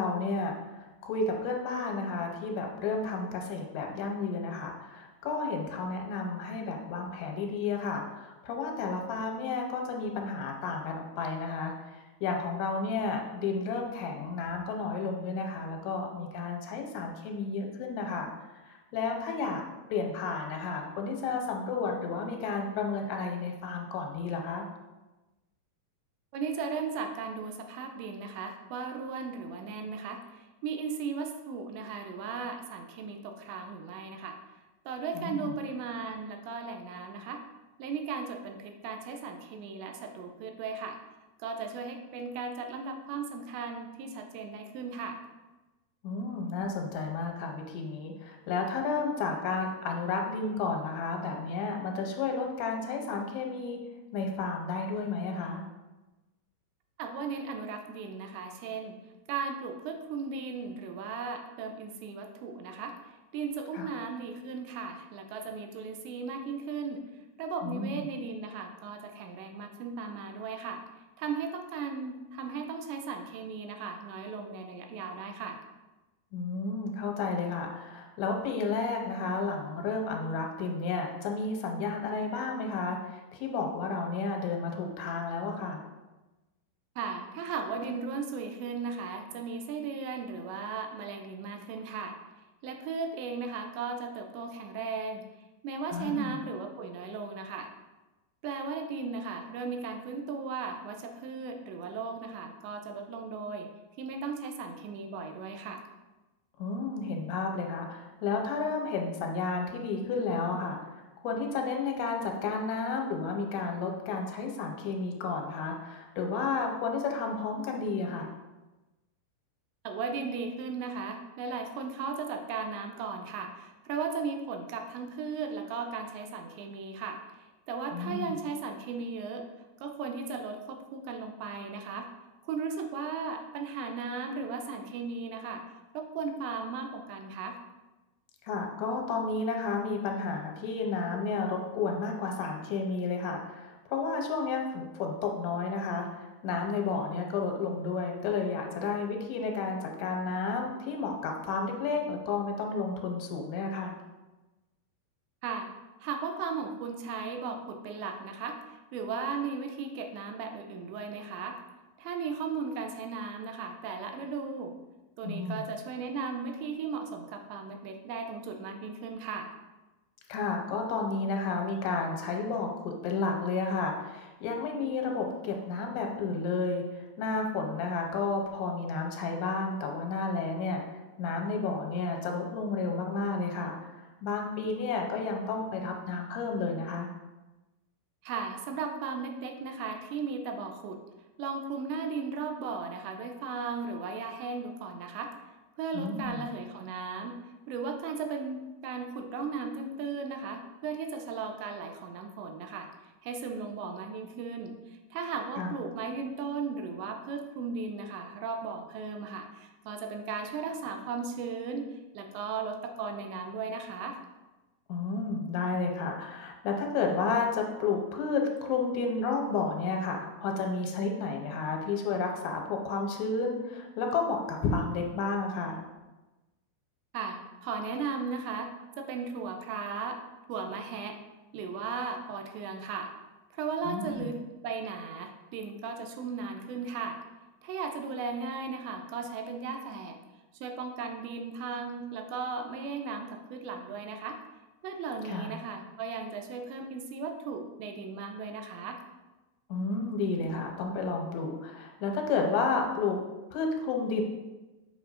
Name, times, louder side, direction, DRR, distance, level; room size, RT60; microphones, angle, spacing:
voice 1, 0.0-11.7 12.2-18.3 18.6-19.6 19.9-24.7 35.1-35.5 46.0-53.8 54.1-55.6 63.7-63.9 67.6-68.0 76.3-85.8 95.9-96.4 106.6-110.8 111.2-118.3 127.9-128.3 138.4-154.0 165.2-165.7 170.3-187.1 195.9-196.5 205.6-205.7 214.9-225.8 233.9-234.3 245.2-245.5 249.7-253.2 253.5-254.2, left 4 dB, 90° left, 2 dB, 3.0 m, -32 dB
voice 2, 26.3-34.4 34.9-37.4 37.8-41.0 41.4-45.2 57.0-59.0 59.3-63.0 63.3-67.0 67.4-70.8 71.2-75.6 87.0-92.2 92.6-95.2 95.6-97.7 98.4-103.7 104.0-105.8 119.8-127.2 127.7-129.5 129.8-132.1 132.4-135.6 135.9-137.6 155.4-155.7 156.0-161.6 162.0-164.8 165.2-169.5 188.2-191.0 191.4-195.3 195.8-197.4 197.7-202.9 203.2-204.8 205.1-211.9 212.1-214.2 227.1-230.2 230.5-231.2 231.5-233.1 233.5-237.2 237.6-240.2 240.5-244.4 244.8-249.0, right 5 dB, 85° right, 5 dB, 2.8 m, -36 dB
7.7 x 5.3 x 2.5 m, 1.1 s
omnidirectional pair, 5.2 m